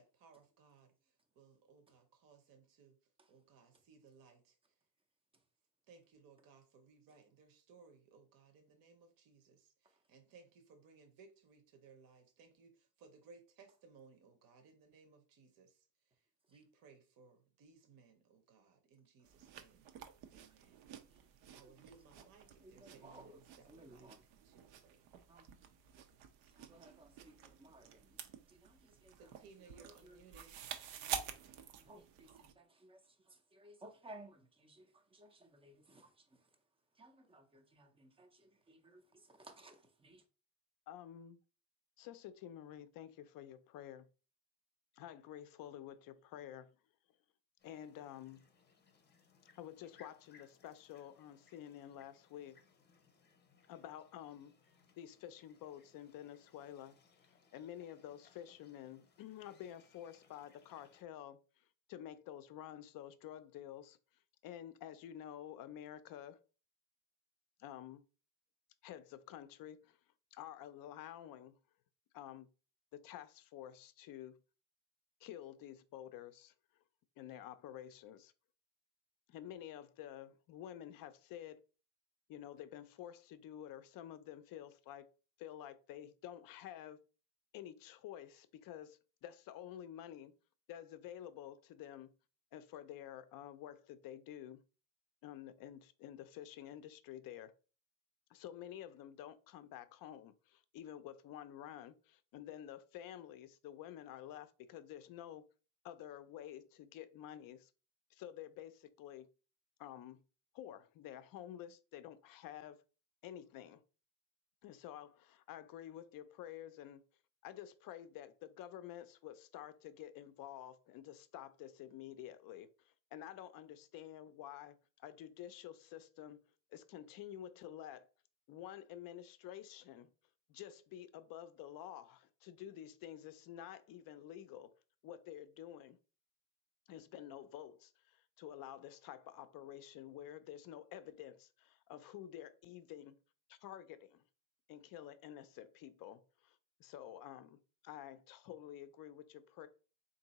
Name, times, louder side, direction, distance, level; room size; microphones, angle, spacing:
voice 1, 0.0-4.9 5.9-20.8 21.5-24.1 24.4-25.0 29.1-30.5, right 5 dB, 45° right, 0.8 m, -63 dB
Apple Chewing, 19.2-32.5, right 9 dB, 85° right, 0.7 m, -50 dB
voice 2, 21.1-21.7 22.2-24.2 25.3-25.5 26.4-28.2 28.5-30.2 31.8-40.3, right 1 dB, 15° right, 0.4 m, -60 dB
voice 3, 40.9-41.4 42.0-44.1 44.9-46.7 47.6-48.4 49.4-52.6 53.7-54.5 55.0-64.0 64.4-66.4 67.6-68.0 68.8-70.0 70.3-71.5 72.1-72.5 72.9-74.4 75.2-76.5 77.2-78.3 79.3-81.6 82.3-85.1 85.4-87.0 87.5-90.3 90.7-92.1 92.5-94.6 95.2-97.5 98.3-105.5 105.8-107.7 108.1-109.3 109.8-110.2 110.5-112.8 113.2-113.8 114.6-117.0 117.4-126.4 126.7-128.1 128.5-130.1 130.5-134.7 135.0-136.0 136.9-143.2 143.5-144.2 144.7-149.7, left 11 dB, 45° left, 0.4 m, -50 dB
sound 1, 47.6-61.0, left 5 dB, 20° left, 0.8 m, -69 dB
3.7 x 2.6 x 4.0 m
cardioid pair, 150°, 48 cm